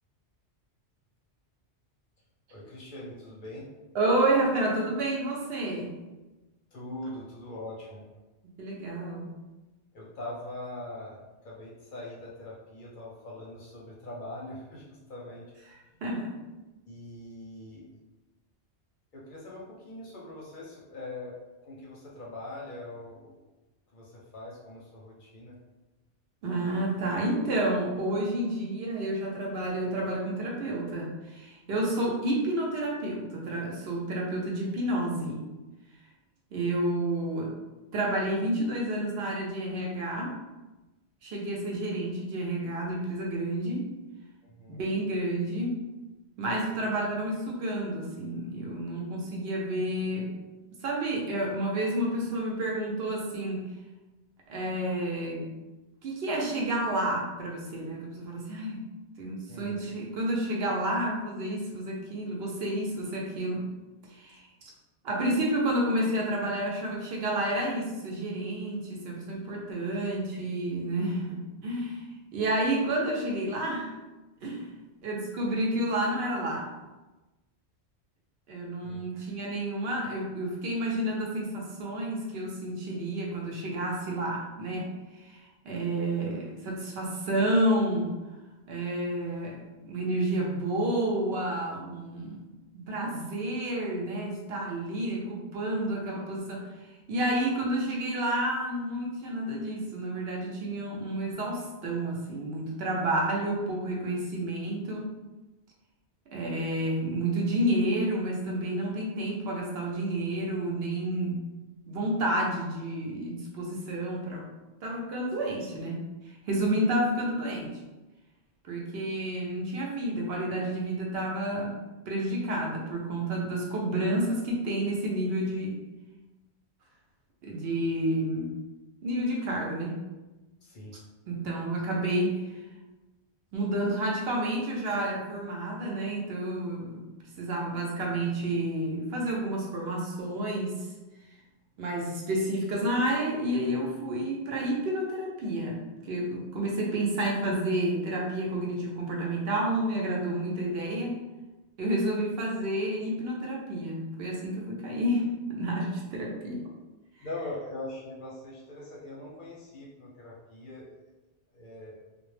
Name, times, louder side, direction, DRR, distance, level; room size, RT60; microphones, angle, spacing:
voice 1, 2.5-3.7 6.7-8.1 9.9-15.5 16.9-17.9 19.1-21.4 21.6-23.4 23.9-25.6 44.4-44.8 59.5-59.9 78.8-79.0 130.6-131.0 157.2-161.1 161.5-162.0, left 1 dB, 55° left, -5 dB, 0.7 m, -42 dB
voice 2, 3.9-6.0 8.6-9.3 16.0-16.4 26.4-35.4 36.5-37.5 37.9-40.4 41.2-43.9 44.7-45.8 46.4-50.3 50.8-53.6 54.5-55.5 56.0-58.8 59.2-63.7 64.1-64.5 65.0-72.1 72.3-73.9 74.4-74.7 75.0-76.7 78.5-88.2 88.7-92.4 92.7-105.1 106.3-111.4 111.9-114.4 114.8-117.8 118.6-121.8 122.1-125.8 127.4-128.6 129.0-130.0 131.3-132.6 133.5-137.1 137.4-140.9 141.8-151.2 151.8-156.6, right 1 dB, 70° right, -2 dB, 0.8 m, -30 dB
2.2 x 2.0 x 3.1 m, 1.1 s
omnidirectional pair, 1.1 m